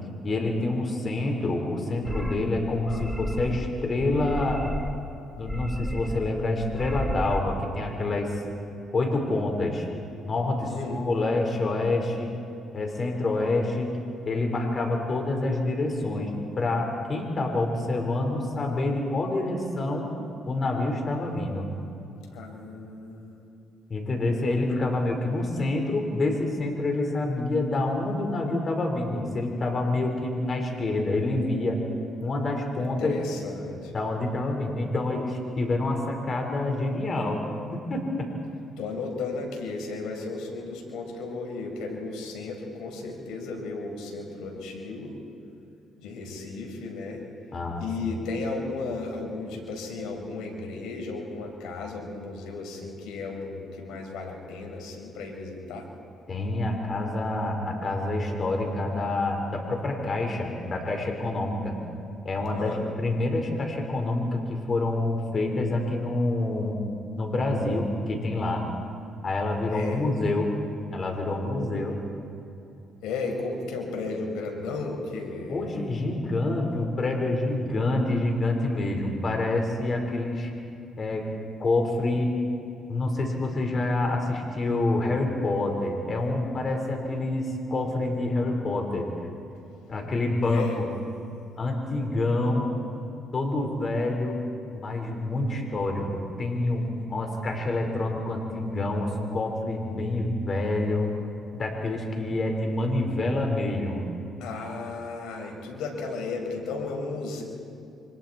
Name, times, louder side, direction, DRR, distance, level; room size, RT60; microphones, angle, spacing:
voice 1, 0.2-4.6 5.4-8.3 8.9-9.9 10.2-12.3 12.7-13.9 14.2-16.3 16.6-20.1 20.5-21.7 23.9-31.8 32.2-33.1 33.9-37.4 37.7-38.3 47.5-48.2 56.3-61.8 62.2-66.8 67.2-68.7 69.2-70.5 70.9-72.0 75.5-80.5 81.0-81.3 81.6-82.3 82.9-89.1 89.9-90.9 91.6-92.7 93.3-94.4 94.7-101.1 101.5-104.0, left 2 dB, 40° left, 2 dB, 4.9 m, -27 dB
sound 1, 2.0-2.4 2.9-3.7 4.0-5.0 5.3-6.3 6.6-7.4, equal, 5° right, 2.0 m, -33 dB
voice 2, 10.7-11.0 22.3-23.4 32.8-33.9 38.8-45.1 46.0-47.2 47.8-55.9 62.5-62.8 69.7-70.0 73.0-75.8 90.5-90.8 104.4-107.4, left 3 dB, 80° left, 1 dB, 5.1 m, -34 dB
29.0 x 25.5 x 4.6 m, 2.6 s
supercardioid pair, 75°, 0 cm